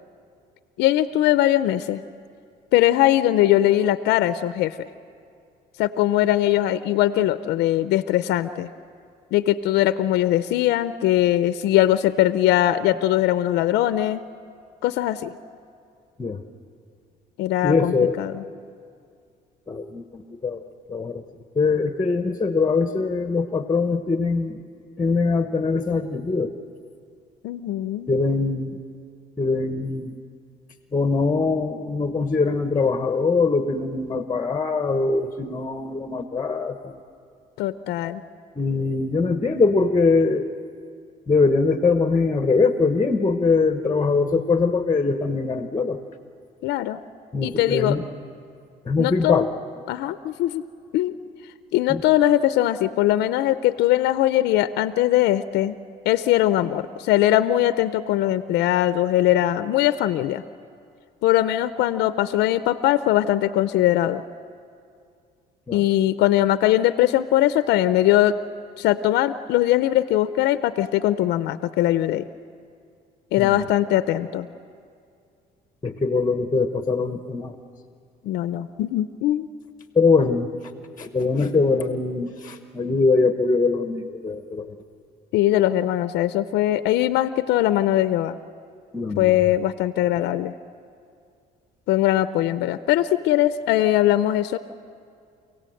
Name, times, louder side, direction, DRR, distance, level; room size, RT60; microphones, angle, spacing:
voice 1, 0.8-2.0 2.7-4.8 5.8-8.7 9.3-14.2 14.8-15.3 17.4-18.4 27.4-28.1 37.6-38.2 46.6-47.0 47.4-48.0 49.0-49.5 49.9-50.6 50.9-51.2 51.7-55.8 56.1-60.4 61.2-64.2 65.7-68.4 68.8-72.3 73.3-74.5 78.2-79.5 85.3-88.4 89.2-90.5 91.9-94.6, left 13 dB, 85° left, 12 dB, 0.6 m, -21 dB
voice 2, 17.6-18.2 19.7-20.6 20.9-21.2 21.5-24.6 25.0-26.5 28.1-28.8 29.4-30.1 30.9-37.0 38.5-40.5 41.3-46.0 47.3-48.0 48.9-49.5 51.9-52.0 65.7-65.8 73.4-73.6 75.8-77.5 79.9-80.5 81.0-84.7 88.9-89.4, left 4 dB, 20° left, 7 dB, 1.1 m, -22 dB
29.5 x 17.0 x 7.8 m, 2.3 s
cardioid pair, 110°, 17 cm